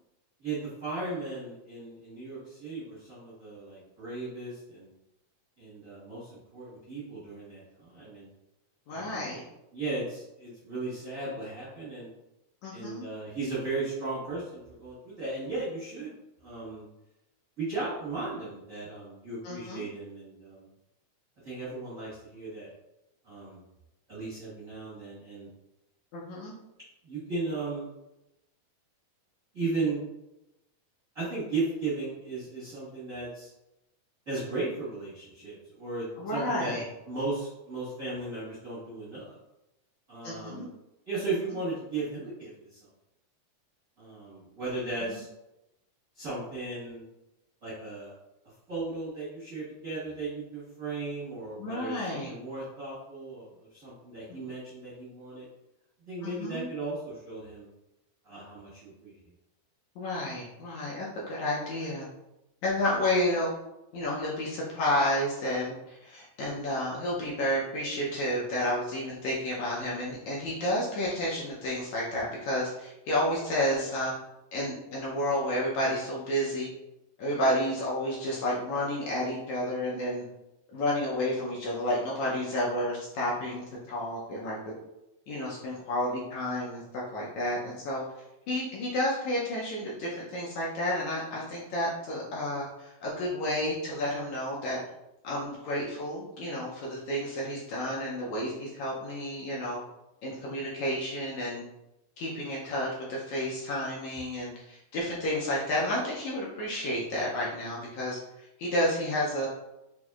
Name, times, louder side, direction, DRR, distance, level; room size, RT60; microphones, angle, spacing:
voice 1, 0.4-4.9 5.6-8.3 8.9-9.3 9.7-12.1 12.7-16.1 16.4-16.8 17.6-20.7 21.4-22.7 23.2-23.6 24.1-25.5 27.0-27.9 29.5-30.0 31.1-33.5 34.3-36.8 37.1-39.4 40.1-40.7 41.1-42.9 44.0-45.3 46.1-47.0 47.6-48.1 48.7-55.4 56.1-57.7 58.2-59.1, right 3 dB, 70° right, -10 dB, 0.7 m, -36 dB
voice 2, 8.9-9.4 12.6-13.1 19.4-19.8 26.1-26.5 36.2-36.8 40.2-40.7 51.6-52.3 56.2-56.7 60.0-62.1 62.6-63.5 63.9-74.1 74.5-76.7 77.2-80.2 80.7-84.6 85.3-88.0 88.5-94.8 95.2-99.8 100.2-101.6 102.2-109.5, left 1 dB, 75° left, -5 dB, 1.7 m, -31 dB
6.0 x 2.6 x 2.3 m, 0.92 s
omnidirectional pair, 3.8 m